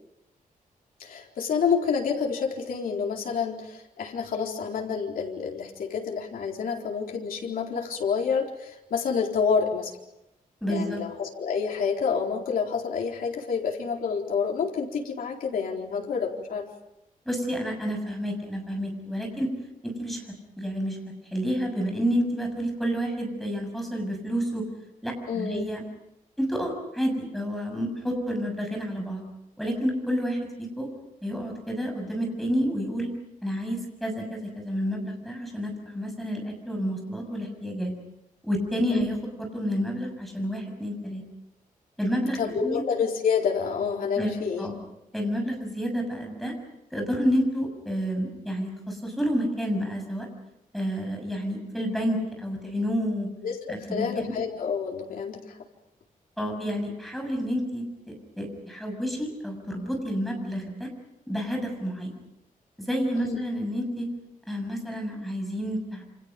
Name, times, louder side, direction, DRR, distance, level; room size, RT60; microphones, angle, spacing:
voice 1, 1.0-9.9 10.7-16.7 25.3-25.6 38.9-39.0 42.4-44.7 53.4-55.6 63.1-63.4, left 6 dB, 80° left, 0 dB, 4.1 m, -28 dB
voice 2, 10.6-11.0 17.2-19.5 19.8-20.2 20.6-21.0 21.3-24.6 25.0-25.8 26.4-29.2 29.6-30.4 30.8-30.9 31.2-33.1 33.4-37.9 38.4-41.2 42.0-42.8 44.1-44.3 44.6-44.8 45.1-46.5 46.9-50.3 50.7-53.3 53.7-54.3 56.4-60.9 61.3-62.1 62.8-64.1 64.5-66.0, equal, ahead, 3 dB, 6.8 m, -29 dB
28.5 x 27.0 x 5.3 m, 0.88 s
wide cardioid pair, 165°, 15 cm